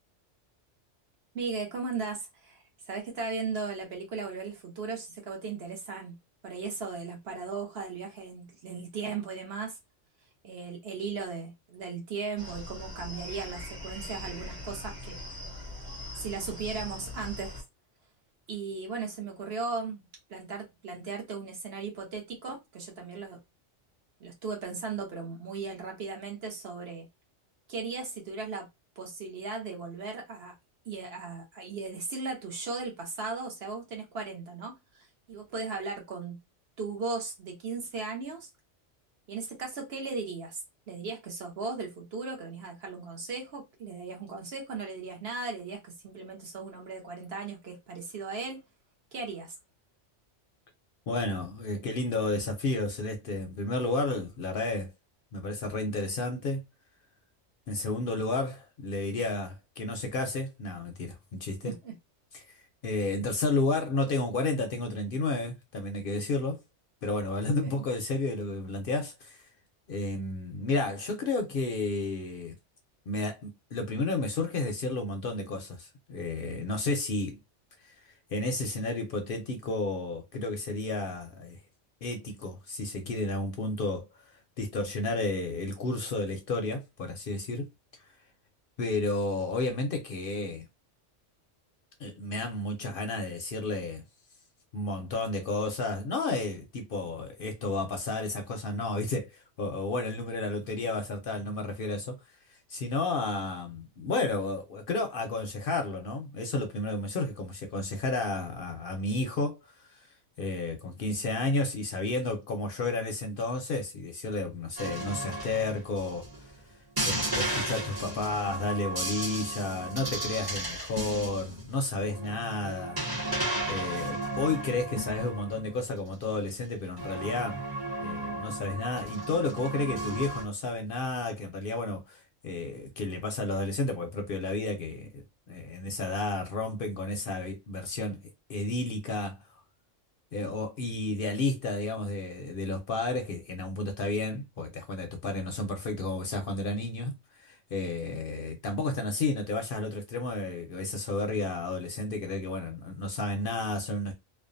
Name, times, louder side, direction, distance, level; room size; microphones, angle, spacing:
voice 1, 1.3-6.2 6.4-9.8 10.4-15.2 16.2-17.6 18.5-20.0 20.3-23.4 24.2-27.1 27.7-28.7 29.0-30.5 30.9-36.4 36.8-38.5 39.3-48.6 49.1-49.5 61.6-61.9 67.6-67.7, right 4 dB, 60° right, 1.0 m, -37 dB
sound 1, 12.4-17.6, left 1 dB, 40° right, 1.3 m, -41 dB
voice 2, 51.1-54.9 55.3-56.6 57.7-61.7 62.3-62.4 62.8-66.6 67.0-69.5 69.9-72.5 73.1-77.4 77.8-81.6 82.0-84.1 84.3-87.7 88.8-90.7 92.0-94.0 94.7-102.2 102.7-110.1 110.4-116.5 117.1-123.0 123.7-127.6 128.0-135.2 135.5-138.2 138.5-139.4 140.3-154.1, left 2 dB, 60° left, 0.6 m, -32 dB
sound 2, 114.8-116.4 117.0-125.8 126.1-126.5 127.0-130.4, right 1 dB, 20° right, 0.7 m, -34 dB
2.5 x 2.2 x 2.5 m
omnidirectional pair, 1.2 m